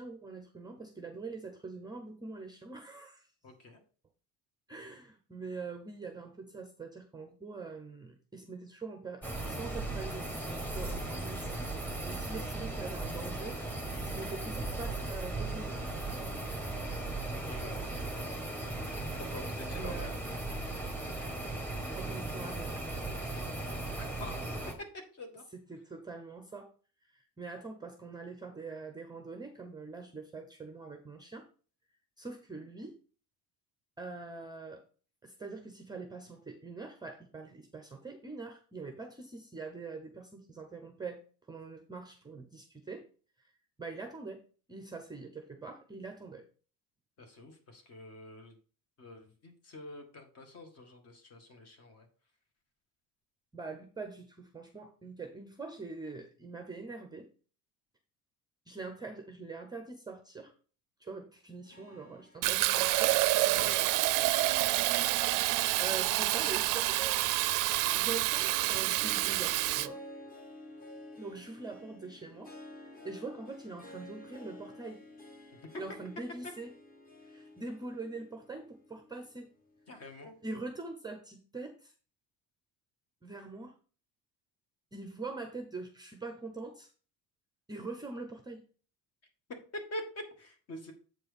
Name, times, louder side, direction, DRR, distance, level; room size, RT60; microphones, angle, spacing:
voice 1, 0.0-3.3 4.7-13.6 14.0-15.8 19.7-20.2 21.9-22.8 25.5-26.7 27.1-31.5 32.2-33.0 34.0-34.8 35.2-41.2 41.5-43.0 43.4-43.5 43.8-44.4 44.7-46.4 53.5-57.3 58.7-60.5 61.0-63.2 65.8-67.3 67.9-70.0 71.2-72.5 72.8-75.0 75.8-76.7 77.2-79.5 80.4-81.9 83.2-83.7 84.9-86.9 87.7-88.6, right 3 dB, 10° right, 6 dB, 0.6 m, -43 dB
voice 2, 3.4-3.8 17.3-17.8 19.1-20.6 23.1-24.5 24.8-25.4 47.2-48.6 49.0-52.1 63.5-63.8 75.6-75.8 79.9-80.4 89.7-90.9, left 1 dB, 40° left, 4 dB, 1.9 m, -46 dB
sound 1, 9.2-24.7, right 2 dB, 5° left, 1.5 m, -37 dB
Harp, 61.6-80.1, left 1 dB, 20° left, 1.3 m, -52 dB
Fill (with liquid), 62.4-69.9, right 17 dB, 55° right, 0.4 m, -28 dB
8.0 x 4.4 x 5.1 m, 0.39 s
cardioid pair, 175°, 39 cm